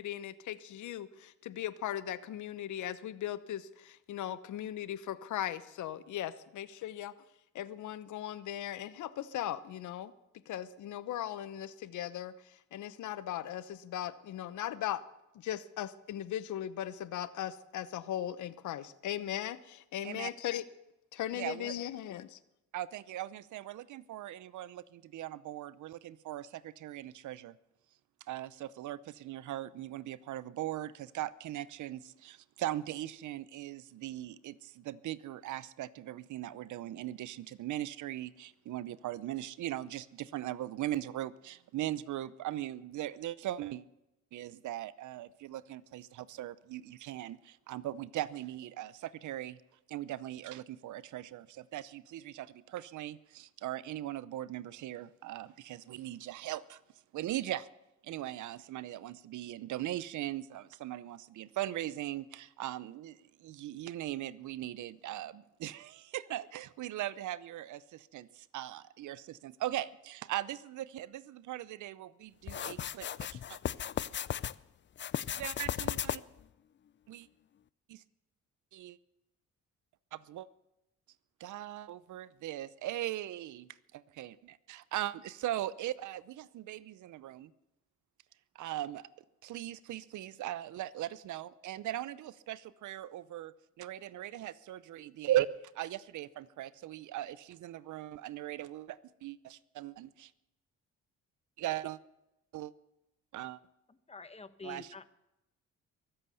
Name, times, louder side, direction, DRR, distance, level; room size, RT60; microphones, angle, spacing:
voice 1, 0.0-7.1 7.5-10.1 10.5-15.0 15.3-20.6 21.1-22.4, left 11 dB, 75° left, 16 dB, 0.9 m, -38 dB
voice 2, 21.3-21.8 22.7-27.6 28.3-43.8 44.3-49.6 49.9-56.8 57.1-57.7 58.0-73.6 75.4-76.2 77.1-77.3 77.9-78.0 78.7-79.0 80.1-80.5 81.4-87.5 88.6-89.1 89.4-95.5 95.7-100.3 101.6-102.0 102.5-102.7 103.3-103.6 104.6-105.0, right 13 dB, 75° right, 18 dB, 0.8 m, -39 dB
sound 1, 72.5-74.6 75.0-76.4, left 9 dB, 40° left, 0.5 m, -36 dB
voice 3, 103.9-105.0, left 4 dB, 20° left, 13 dB, 1.1 m, -47 dB
23.0 x 8.0 x 7.0 m, 0.91 s
cardioid pair, 90°, 30 cm